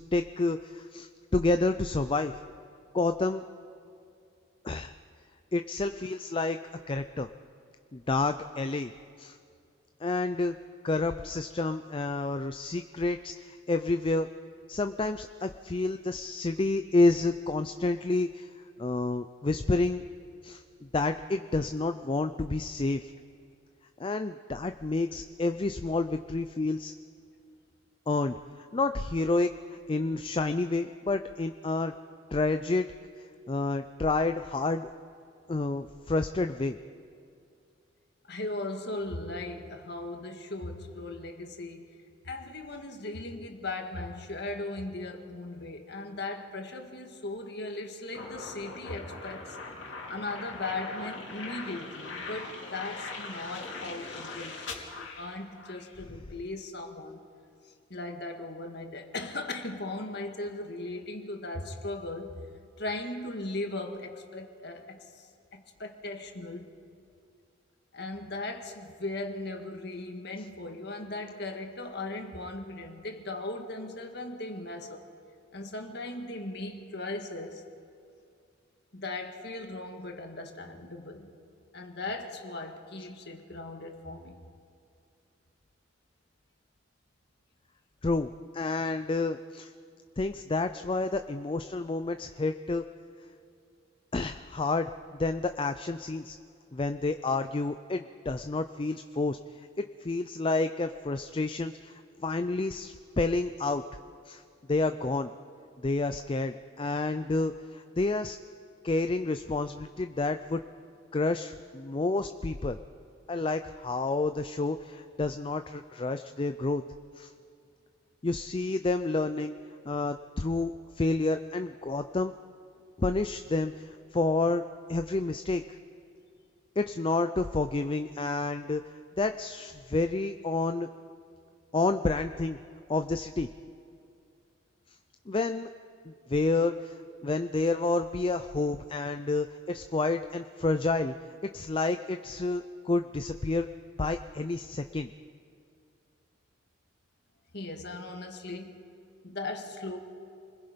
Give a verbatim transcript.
stick uh, together to survive. Gotham itself feels like a character. Dark alley and uh, corrupt system uh, or secrets everywhere. Sometimes I feel the city is constantly uh, whispering that it does not want to be saved, and that makes every small victory feels earned, not heroic in shiny way but in a tragic uh, tried hard uh, frustrated way. I also like how the show explored legacy. Everyone is dealing with Batman's shadow in their own way, and that pressure feels so real. It's like the city expects another Batman immediately, but that's not how it works. You can't just replace someone like that overnight. I found myself relating to that struggle, trying to live up expect, uh, ex- expectational, and that's where never really meant for you, and that character aren't confident, they doubt themselves and they mess up, and sometimes they make choices that feel wrong but understandable, and that's what keeps it grounded for me. True, and uh, thinks that's why the emotional moments hit uh, hard than the action scenes. When they argue, it does not feel forced. It feels like a frustration finally spelling out. They are gone. They are scared, and uh, they are carrying responsibility that would crush most people. I like how the show does not r- rush their growth. You see them learning uh, through failure, and Gotham punish them for every mistake. It's not forgiving, and that's very on on brand thing of the city. When where when there will be a hope, and uh, it's quiet and fragile, it's like it's uh, could disappear by any second. Yes, and honestly, that slow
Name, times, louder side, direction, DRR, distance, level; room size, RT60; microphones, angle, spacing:
voice 1, 0.0-2.4 2.9-3.4 4.6-4.9 5.5-6.6 6.9-7.3 7.9-8.9 9.2-9.4 10.0-10.6 10.8-14.3 14.7-18.5 18.8-20.0 20.4-20.6 20.9-23.0 24.0-26.9 28.1-31.9 32.3-32.9 33.5-34.9 35.5-36.8 54.7-54.9 88.0-89.7 90.2-92.8 94.1-94.9 95.2-96.4 96.7-99.4 100.0-103.8 104.3-104.4 104.7-105.3 105.8-108.4 108.8-110.6 111.1-112.8 113.3-116.8 117.2-117.3 118.2-119.5 119.9-122.3 123.0-125.8 126.8-128.8 129.2-130.9 131.7-132.6 132.9-133.5 135.3-135.7 136.3-137.0 137.2-141.1 141.5-143.7 144.0-145.1, left 3 dB, 25° left, 9 dB, 0.4 m, -29 dB
voice 2, 38.3-42.0 42.2-49.6 50.1-57.2 57.9-62.3 62.8-66.7 67.9-75.1 75.5-77.6 78.9-81.3 81.7-84.5 147.5-148.9 149.2-150.0, left 2 dB, 55° left, 4 dB, 1.8 m, -38 dB
sound 1, 48.1-55.9, left 3 dB, 75° left, 3.0 m, -41 dB
28.0 x 21.5 x 5.2 m, 2.4 s
head